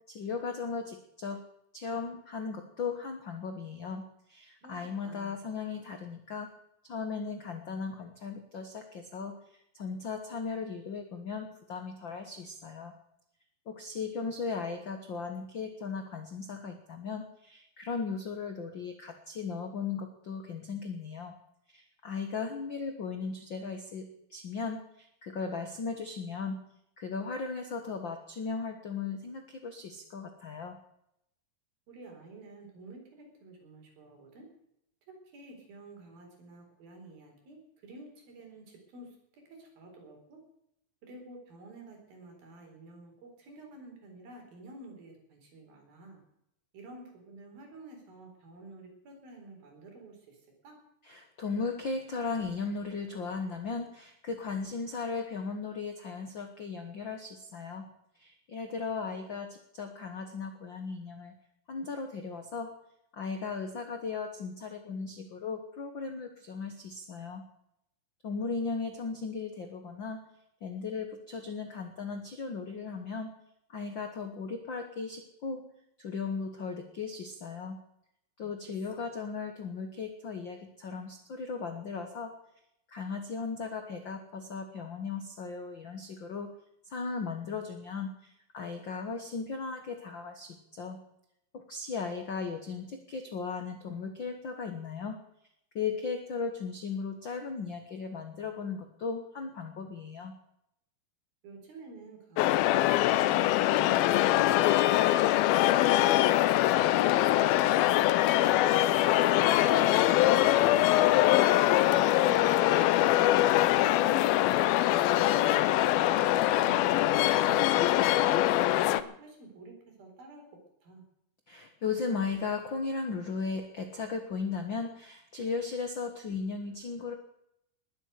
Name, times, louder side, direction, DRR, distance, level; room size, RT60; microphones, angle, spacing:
voice 1, 0.1-1.4 1.7-6.5 6.9-9.4 9.7-12.9 13.7-21.4 21.7-26.6 27.0-30.8 51.0-57.9 58.2-61.4 61.7-62.7 63.1-67.5 68.2-70.2 70.6-73.3 73.7-75.6 76.0-77.8 78.4-82.3 82.9-86.5 86.9-91.0 91.5-95.2 95.7-100.4 121.5-127.1, left 5 dB, 65° left, 6 dB, 1.1 m, -37 dB
voice 2, 5.0-5.4 31.9-34.5 35.1-39.1 39.5-40.4 41.0-46.2 46.7-50.2 50.6-50.8 78.4-78.5 101.4-105.3 105.9-106.6 106.9-108.1 108.4-110.3 111.0-116.0 116.6-120.4 120.9-121.0, right 2 dB, 75° right, 2 dB, 5.8 m, -50 dB
sound 1, 102.4-119.0, left 14 dB, 85° left, 2.5 m, -23 dB
20.5 x 8.3 x 8.1 m, 0.78 s
omnidirectional pair, 4.2 m